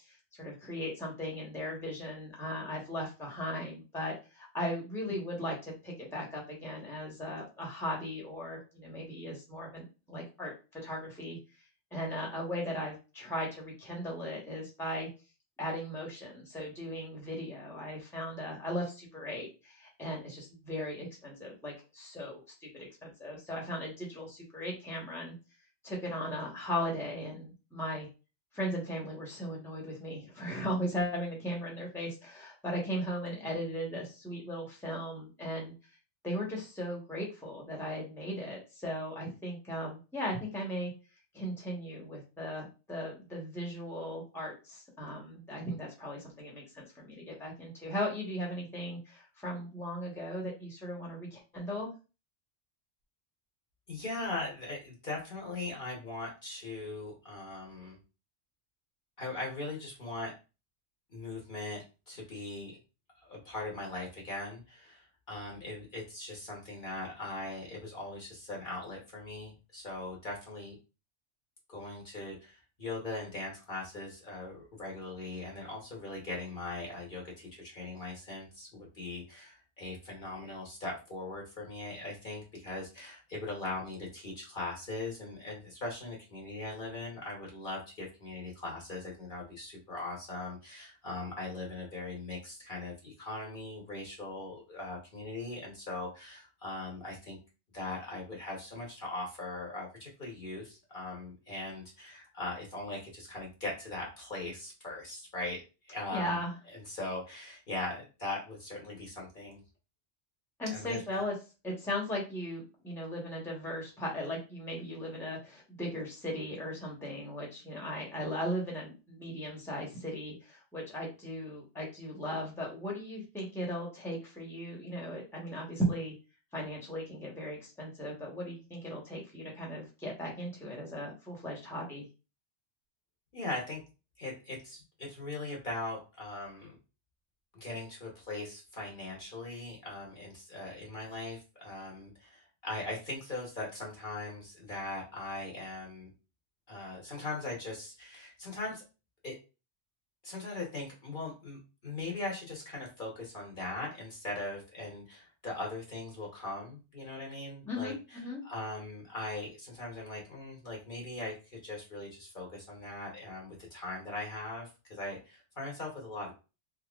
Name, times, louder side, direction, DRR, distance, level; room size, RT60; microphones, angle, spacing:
voice 1, 0.1-11.4 11.9-15.1 15.6-25.3 25.8-28.1 28.5-35.7 36.2-40.9 41.3-51.9 106.1-106.5 110.6-111.3 111.6-126.1 126.5-132.1 157.6-158.4, equal, ahead, -2 dB, 1.0 m, -37 dB
voice 2, 53.9-58.0 59.2-60.3 61.1-62.8 63.2-70.8 71.7-97.4 97.7-106.4 106.7-109.6 110.7-111.2 133.3-133.8 134.2-136.7 137.5-146.1 146.7-148.8 149.2-149.3 150.2-157.9 158.4-166.3, left 2 dB, 45° left, -2 dB, 1.1 m, -40 dB
3.6 x 2.8 x 2.4 m, 0.31 s
omnidirectional pair, 1.2 m